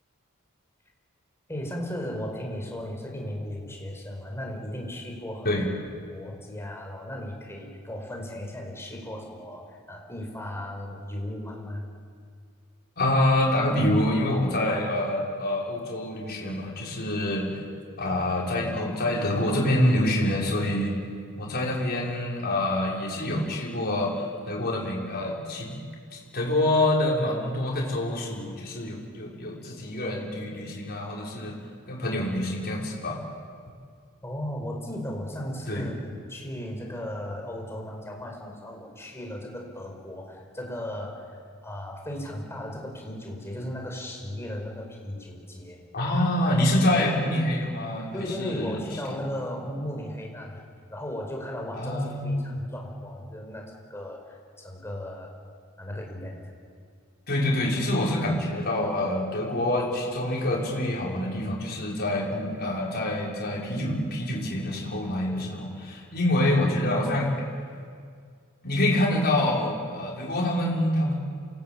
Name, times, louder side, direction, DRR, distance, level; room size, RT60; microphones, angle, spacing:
voice 1, 1.5-5.6 6.1-11.9 34.2-45.8 48.1-50.6 50.9-55.3 55.8-56.4 65.3-65.6, left 1 dB, 10° left, 0 dB, 5.0 m, -36 dB
voice 2, 13.0-17.6 18.0-21.0 21.3-25.8 26.1-31.6 31.9-33.2 35.7-35.8 45.9-48.8 49.1-49.2 51.7-52.7 57.3-67.4 68.6-71.1, left 1 dB, 45° left, -3 dB, 5.8 m, -26 dB
28.0 x 18.0 x 8.9 m, 2.2 s
head